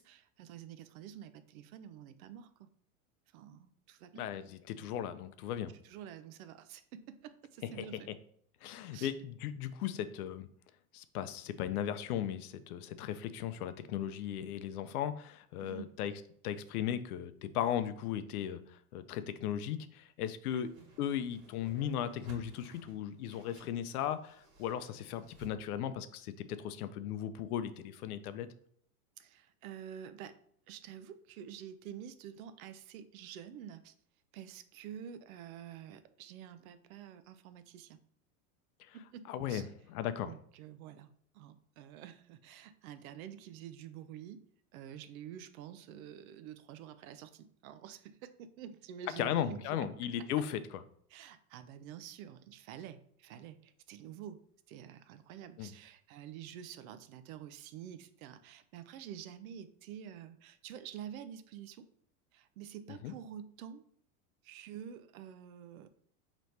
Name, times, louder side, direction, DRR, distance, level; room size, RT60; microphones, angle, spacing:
voice 1, 0.0-2.7 3.3-4.2 5.8-8.1 8.9-9.1 15.6-15.9 20.5-20.6 29.2-30.4 30.7-33.9 34.3-38.0 38.9-39.7 40.2-44.4 44.7-50.3 51.1-54.4 54.7-61.9 62.3-63.9 64.4-65.9, right 9 dB, 70° right, 11 dB, 0.6 m, -48 dB
voice 2, 4.2-5.7 7.8-7.9 8.6-10.5 10.9-16.1 16.4-20.7 21.0-28.5 38.9-39.0 39.3-39.6 39.9-40.3 49.2-50.6 55.6-55.7 63.0-63.1, left 10 dB, 85° left, 12 dB, 0.6 m, -37 dB
Whoosh swoosh swish, 20.5-25.5, right 3 dB, 40° right, 1.6 m, -56 dB
4.1 x 3.1 x 3.2 m, 0.63 s
supercardioid pair, 130°, 44 cm